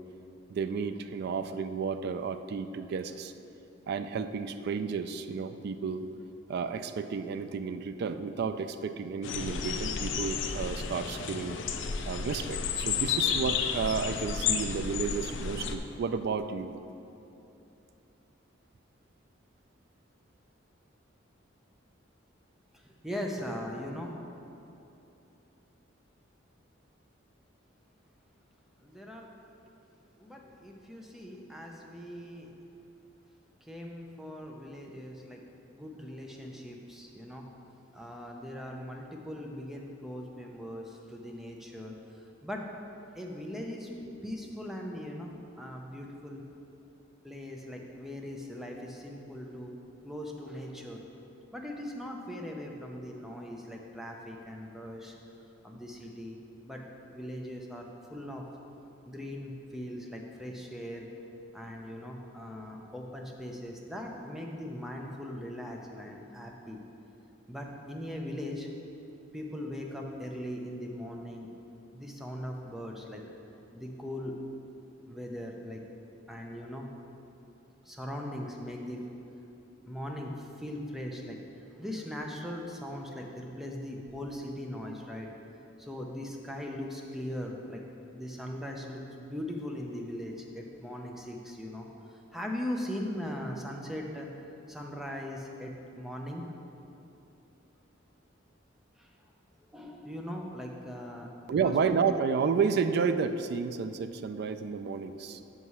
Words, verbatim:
They meet, you know, offering water or tea to guests and helping strangers, you know, people uh, expecting anything in return. Without expecting anything in return, people uh, starts giving uh, respect. So this is what uh, I can see in the villages mostly. What about you? Yes, uh, you know, there are, but if you see, as we came for villages, like good relationships, you know, uh, there are multiple big and close members to the nature, but a village is peaceful and, you know, uh, beautiful place, like where is life is simple to close to nature, but it is not far away from the noise like traffic and rush of the city. But villages are full of green fields, like fresh air, and, you know, uh, open spaces that make the mindful relaxed and happy. But in a village, people wake up early in the morning, the sound of birds, like the cool weather, like, and, you know, surroundings make the morning feel fresh, like this natural sounds like replace the whole city noise, right? So the sky looks clear, like the sunrise looks beautiful in the village at morning six, you know. Have you seen uh, sunset, uh, sunrise at morning? You know, like uh, Yeah, because why not? I always enjoy that seeing sunset, sunrise in the mornings.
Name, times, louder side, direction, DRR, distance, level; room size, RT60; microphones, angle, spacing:
voice 1, 0.5-3.3 3.9-6.1 6.5-11.6 12.1-16.8 101.5-105.4, right 5 dB, 55° right, 10 dB, 0.3 m, -31 dB
sound 1, 9.2-15.8, left 6 dB, 65° left, 0.4 m, -32 dB
voice 2, 22.7-24.1 28.8-29.3 30.2-32.5 33.6-35.4 35.7-37.4 37.9-42.6 43.1-46.4 47.2-49.7 50.0-51.0 51.5-55.2 55.6-56.8 57.1-58.4 59.1-61.1 61.5-66.8 67.5-68.7 69.3-71.5 71.9-73.2 73.7-74.4 75.1-75.8 76.3-76.9 77.8-79.0 79.9-81.4 81.7-85.3 85.8-87.8 88.1-94.3 94.7-96.5 99.0-99.1 99.7-101.7, left 1 dB, ahead, 0 dB, 0.6 m, -40 dB
6.8 x 4.8 x 5.5 m, 2.8 s
head